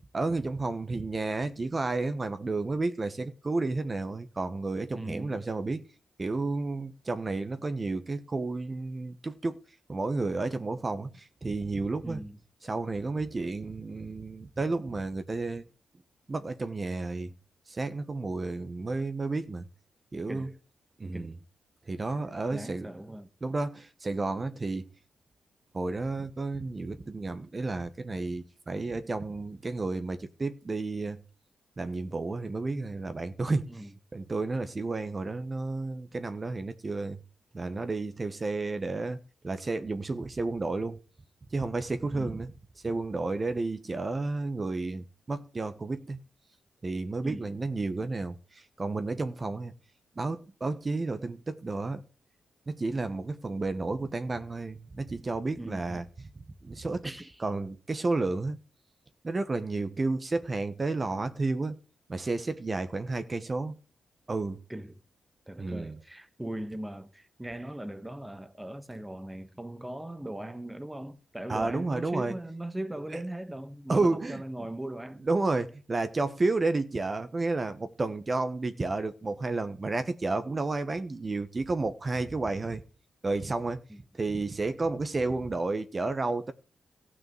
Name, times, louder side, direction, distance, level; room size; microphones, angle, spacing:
voice 1, 0.1-5.8 6.2-9.6 9.9-12.2 12.6-15.6 16.3-17.3 17.7-19.7 20.1-20.5 21.0-21.4 21.9-22.9 23.4-24.9 25.7-31.2 31.8-33.7 34.1-37.2 37.5-41.0 41.5-42.5 42.8-46.2 46.8-49.7 50.2-52.0 52.7-56.0 56.3-57.1 57.4-58.6 59.2-61.8 62.1-63.7 64.3-64.6 65.6-66.0 71.5-72.3 73.1-73.2 73.9-74.4 75.2-82.8 83.2-83.8 84.1-86.5, right 3 dB, 30° right, 1.2 m, -31 dB
voice 2, 4.9-5.4 12.0-12.4 20.3-20.6 21.1-21.4 22.5-23.3 33.7-33.9 42.1-42.4 47.2-47.5 55.6-56.1 57.0-57.4 64.7-65.0 65.5-75.2 83.9-84.0, right 1 dB, 10° right, 1.1 m, -39 dB
14.5 x 6.2 x 7.8 m
cardioid pair, 80°, 0 cm